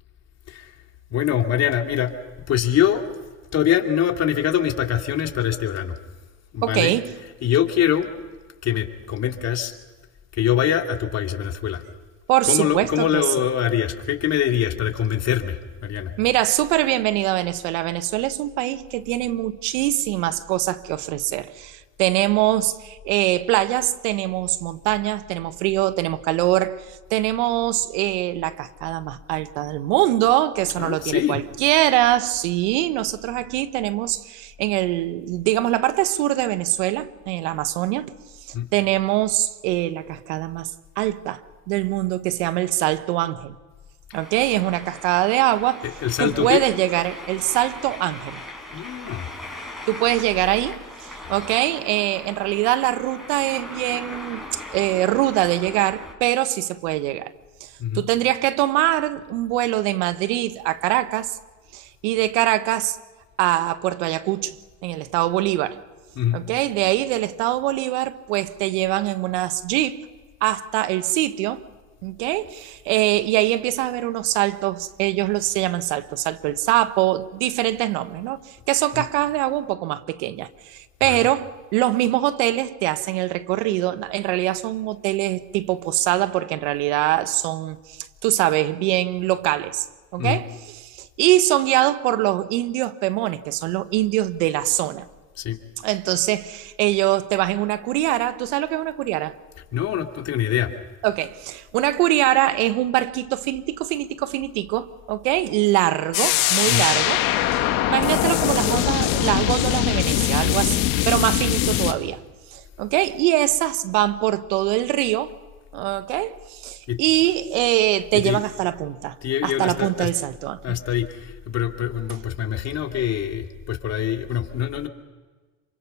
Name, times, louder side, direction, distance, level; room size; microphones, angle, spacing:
voice 1, 1.1-2.1 2.5-3.0 3.5-5.9 6.5-6.9 7.4-8.1 8.6-9.8 10.4-11.8 12.5-16.1 30.8-31.4 38.5-38.7 46.0-46.6 48.7-49.3 57.8-58.0 66.2-66.4 78.9-79.0 81.0-81.2 90.2-90.4 95.4-95.6 99.7-100.7 106.7-106.8 116.9-117.0 118.2-118.4 119.2-120.1 120.6-124.9, left 10 dB, 45° left, 2.6 m, -23 dB
voice 2, 6.6-7.1 12.3-13.3 16.2-38.1 38.5-41.4 41.7-43.5 44.1-45.9 46.2-48.4 49.9-57.3 57.6-57.7 57.9-61.3 61.7-63.0 63.4-64.6 64.8-65.8 66.3-70.0 70.4-71.6 72.0-87.8 88.2-89.8 90.1-95.0 95.8-99.3 101.0-107.2 107.5-107.6 107.9-112.2 112.5-115.3 115.7-119.1 119.4-120.8, right 15 dB, 75° right, 1.3 m, -23 dB
sound 1, 44.1-56.1, left 1 dB, ahead, 5.3 m, -39 dB
sound 2, 106.1-111.9, left 14 dB, 65° left, 1.9 m, -21 dB
27.0 x 25.0 x 5.6 m
supercardioid pair, 95°, 36 cm